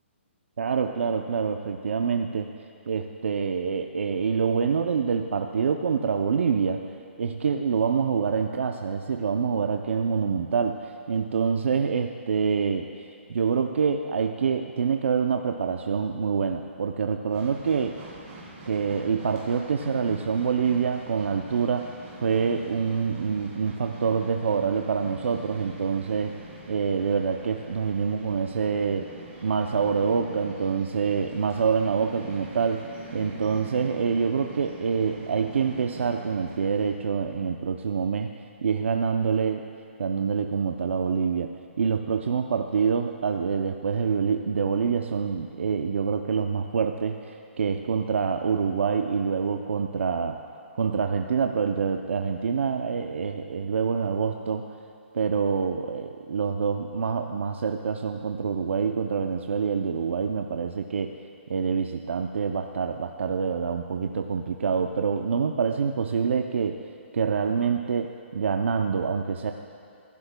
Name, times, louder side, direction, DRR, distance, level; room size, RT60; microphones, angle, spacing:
voice 1, 0.6-2.5 2.9-6.8 7.2-18.0 18.7-26.4 26.7-29.1 29.4-39.6 40.0-50.4 50.8-54.6 55.1-61.1 61.5-66.8 67.1-69.5, right 6 dB, 70° right, 5 dB, 0.5 m, -26 dB
sound 1, 17.3-36.9, right 2 dB, 15° right, 1.9 m, -44 dB
23.0 x 12.0 x 2.2 m, 2.6 s
hypercardioid pair, 180°, 7 cm